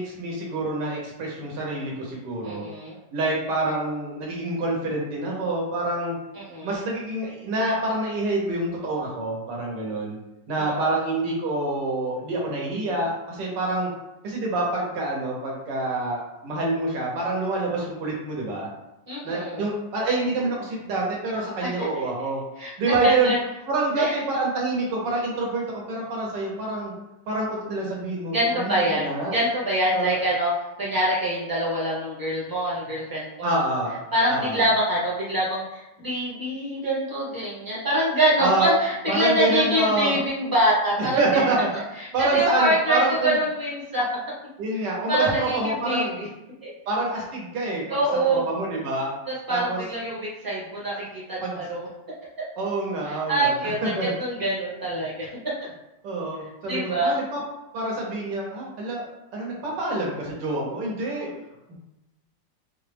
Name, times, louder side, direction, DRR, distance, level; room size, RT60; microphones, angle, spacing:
voice 1, 0.0-2.7 3.1-6.2 6.6-10.2 10.5-13.9 14.2-18.7 19.2-22.4 22.8-23.3 23.7-26.9 27.3-29.3 29.9-30.1 33.4-33.9 34.3-34.6 38.4-38.8 39.1-40.2 41.0-41.7 42.1-43.4 44.6-46.2 46.9-47.8 48.3-49.1 49.5-49.8 51.4-51.7 52.6-54.1 56.0-57.4 57.7-59.0 59.3-61.3 61.7-61.8, right 2 dB, 75° right, -3 dB, 1.7 m, -26 dB
voice 2, 2.4-3.0 6.3-6.7 10.5-10.8 19.1-19.7 21.6-22.1 22.6-23.4 23.9-24.1 28.3-30.5 30.8-33.6 34.1-41.5 42.0-44.1 44.8-46.3 46.6-46.7 47.9-48.5 49.3-51.9 53.0-53.9 54.2-55.3 56.7-57.2, right 1 dB, 15° right, -7 dB, 0.8 m, -25 dB
4.5 x 2.3 x 3.4 m, 0.93 s
omnidirectional pair, 2.0 m